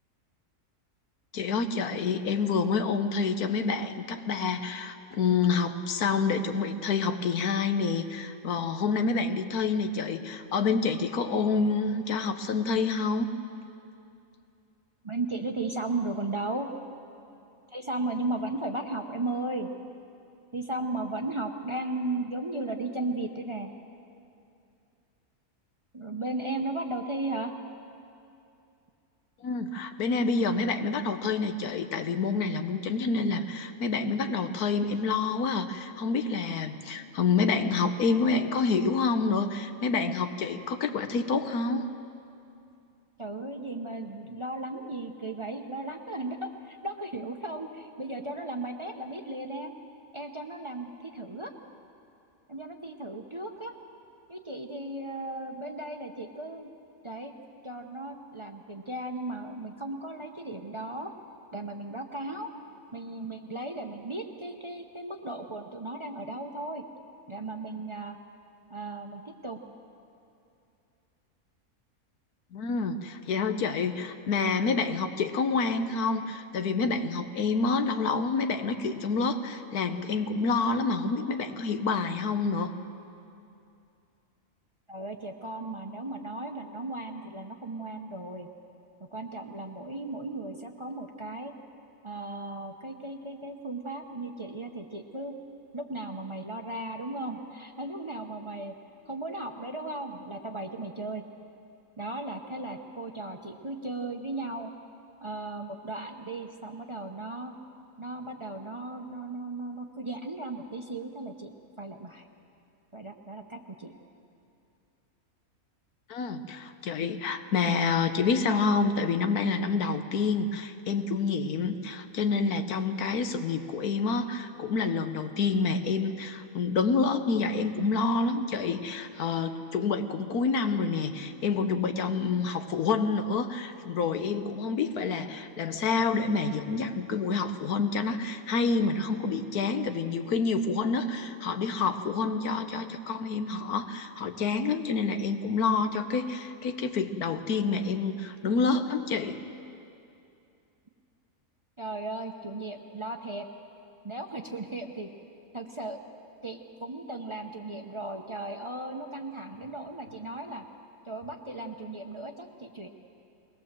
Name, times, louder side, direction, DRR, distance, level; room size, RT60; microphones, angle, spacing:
voice 1, 1.3-13.3 29.4-41.9 72.5-82.7 116.1-149.4, left 4 dB, 85° left, 9 dB, 1.5 m, -28 dB
voice 2, 15.0-16.7 17.7-19.7 20.5-23.7 25.9-27.5 43.2-49.7 50.1-51.5 52.5-53.7 54.3-56.7 57.0-57.3 57.6-61.1 61.5-62.5 62.9-66.9 67.3-68.2 68.7-69.6 84.9-88.5 89.0-91.5 92.0-95.4 95.7-98.7 99.1-101.2 102.0-104.7 105.2-107.5 108.0-112.3 112.9-113.9 151.8-153.5 154.0-155.1 155.5-156.0 156.4-160.6 161.1-162.9, right 2 dB, 25° right, 4 dB, 0.8 m, -36 dB
22.5 x 19.0 x 7.5 m, 2.6 s
omnidirectional pair, 1.6 m